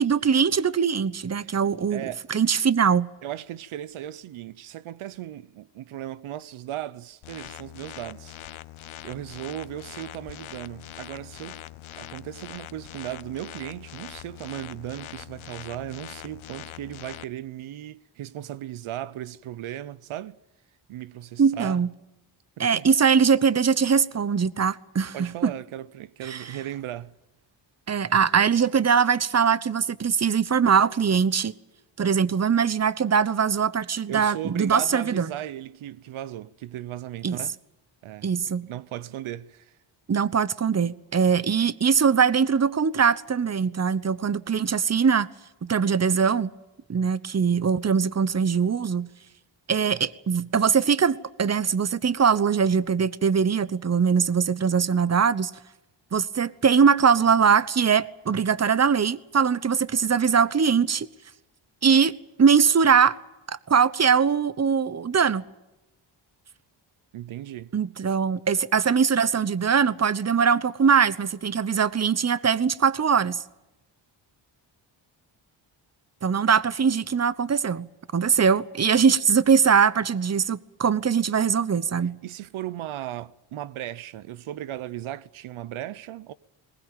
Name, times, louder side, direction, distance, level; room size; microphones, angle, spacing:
voice 1, 0.0-2.0 2.3-3.1 21.4-21.9 22.6-25.5 26.2-26.6 27.9-31.5 32.0-35.3 37.2-37.4 38.2-38.7 40.1-45.3 45.6-46.5 46.9-49.1 49.7-55.5 56.1-61.1 61.8-63.2 63.5-65.4 67.7-73.4 76.2-77.9 78.1-82.2, right 6 dB, 35° right, 1.0 m, -22 dB
voice 2, 1.9-2.2 3.2-8.4 9.0-11.6 11.9-20.4 20.9-21.8 22.6-22.9 25.1-27.1 34.1-37.5 38.0-39.8 67.1-67.7 82.2-86.3, right 12 dB, 85° right, 0.8 m, -36 dB
sound 1, 7.2-17.2, left 14 dB, 80° left, 0.9 m, -42 dB
21.5 x 19.5 x 9.2 m
cardioid pair, 75°, 48 cm